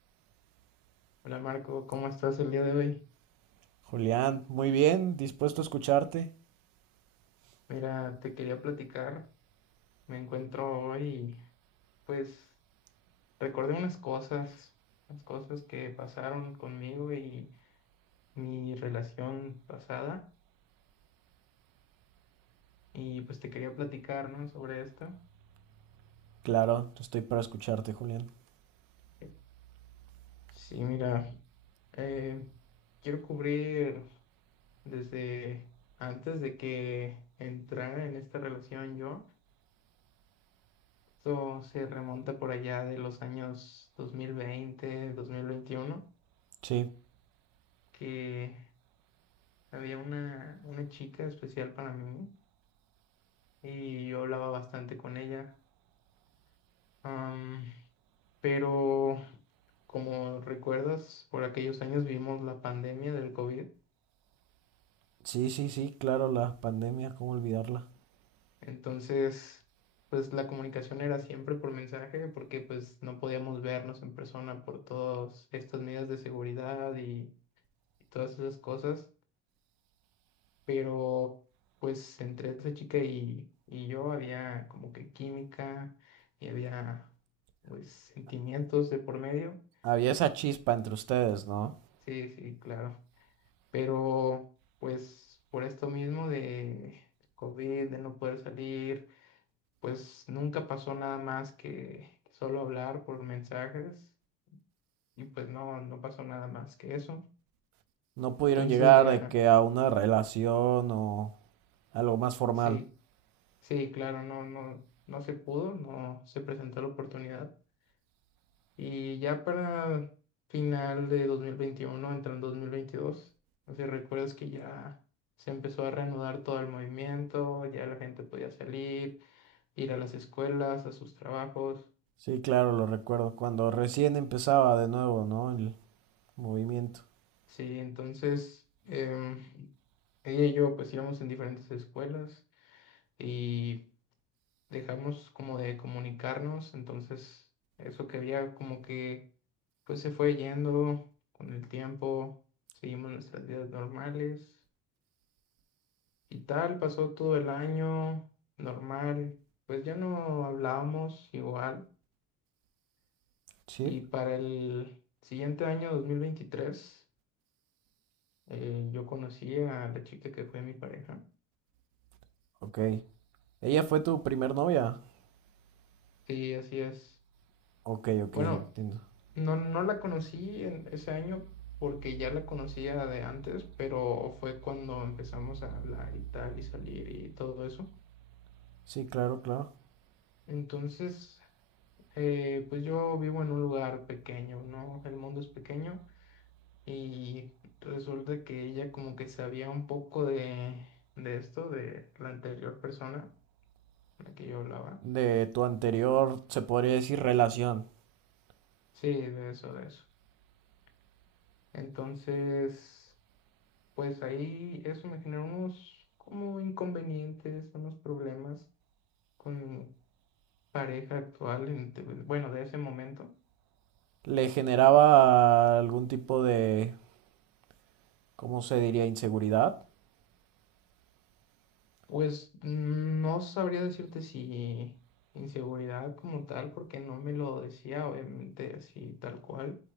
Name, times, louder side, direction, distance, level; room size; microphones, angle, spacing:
voice 1, 1.2-3.0 7.7-9.3 10.1-11.4 12.1-12.4 13.4-14.7 15.1-17.5 18.4-20.2 22.9-25.1 29.2-29.3 30.5-31.4 31.9-32.5 33.0-34.1 34.8-35.7 36.0-39.2 41.2-46.0 47.9-48.7 49.7-52.3 53.6-55.5 57.0-57.8 58.4-59.4 59.9-63.7 68.6-69.6 70.1-77.3 78.1-79.1 80.7-81.4 81.8-87.1 87.6-89.6 92.1-93.0 93.7-94.5 94.8-97.0 97.4-99.3 99.8-102.1 102.4-104.0 105.2-107.3 108.5-109.3 112.6-112.8 113.6-117.5 118.8-120.1 120.5-123.3 123.7-124.9 125.5-131.8 137.5-139.7 140.2-142.4 142.7-143.8 144.7-147.4 147.8-149.2 149.9-151.0 151.4-152.3 152.8-154.4 156.3-158.2 158.6-159.3 159.7-161.8 163.8-164.9 165.2-167.0 168.5-171.2 176.3-177.1 178.3-178.7 179.3-181.4 181.8-187.9 190.5-191.4 192.1-196.0 196.3-196.4 196.9-197.5 197.8-200.9 201.2-203.3 204.2-205.0 208.9-210.0 211.7-213.1 214.0-218.6 219.4-219.9 220.7-223.3 232.1-234.9 235.3-239.8, left 7 dB, 80° left, 1.3 m, -36 dB
voice 2, 3.9-6.3 26.4-26.9 27.1-28.2 46.6-46.9 65.3-67.8 89.8-91.7 108.2-111.3 111.9-112.8 132.3-135.7 136.4-136.9 163.7-163.9 172.6-173.0 173.6-175.0 177.9-179.0 188.9-189.7 205.0-207.8 224.2-226.9 228.4-229.7, right 12 dB, 80° right, 0.8 m, -27 dB
8.1 x 3.8 x 3.2 m
cardioid pair, 145°, 33 cm